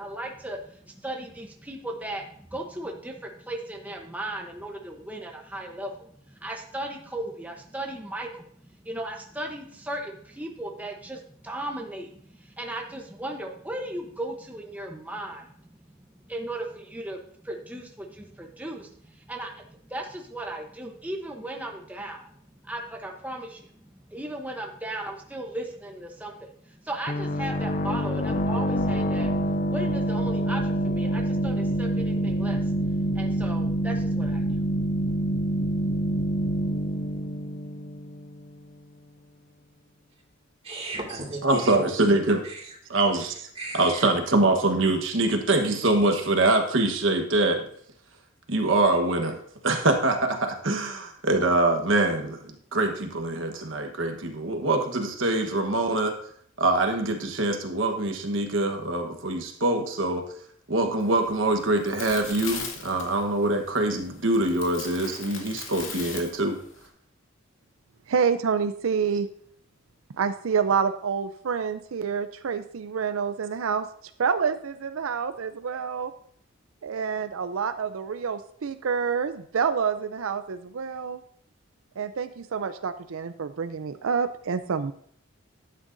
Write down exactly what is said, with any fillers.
I like to study these people that go to a different place in their mind in order to win at a high level. I study Kobe, I study Michael. You know, I studied certain people that just dominate. And I just wonder, where do you go to in your mind in order for you to produce what you've produced? And I, that's just what I do. Even when I'm down, I, like I promise you, even when I'm down, I'm still listening to something. So I just have that motto, and I've always had that. Winning is the only option for me. I just don't accept anything less. And so that's just what I do. I'm sorry, Shanika. I was I was trying to come off of mute. Shanika, thank you so much for that. I appreciate that. You are a winner. And uh, man, great people in here tonight. Great people. Welcome to the stage, Ramona. Uh, I didn't get the chance to welcome you, Shanika, uh, before you spoke. So welcome, welcome. Always great to have you. Uh, I don't know what that crazy dude of yours is. He, he's supposed to be in here too. Hey, Tony C. I see a lot of old friends here. Tracy Reynolds in the house. Trellis is in the house as well. And a lot of the Rio speakers. Bella's in the house as well. And thank you so much, Doctor Janin, for bringing me up. And some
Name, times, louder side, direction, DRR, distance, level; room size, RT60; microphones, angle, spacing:
voice 1, 0.0-22.4 22.6-34.7 35.2-35.3, right 1 dB, 10° right, 1 dB, 0.8 m, -37 dB
sound 1, 27.1-38.5, equal, 40° left, 0.5 m, -26 dB
voice 2, 40.6-42.0 42.4-42.8 43.2-43.3 43.6-44.1, right 2 dB, 30° right, 0 dB, 2.2 m, -36 dB
voice 3, 41.4-42.4 42.9-43.5 43.7-47.7 48.5-56.1 56.6-60.2 60.7-66.6, right 2 dB, 65° right, 5 dB, 1.2 m, -24 dB
sound 2, 61.0-66.9, left 5 dB, 70° left, 2.2 m, -40 dB
voice 4, 68.1-69.3 70.2-73.9 74.2-76.1 76.8-81.2 82.0-84.9, right 6 dB, 90° right, 11 dB, 0.5 m, -27 dB
12.0 x 9.0 x 2.6 m, 0.64 s
head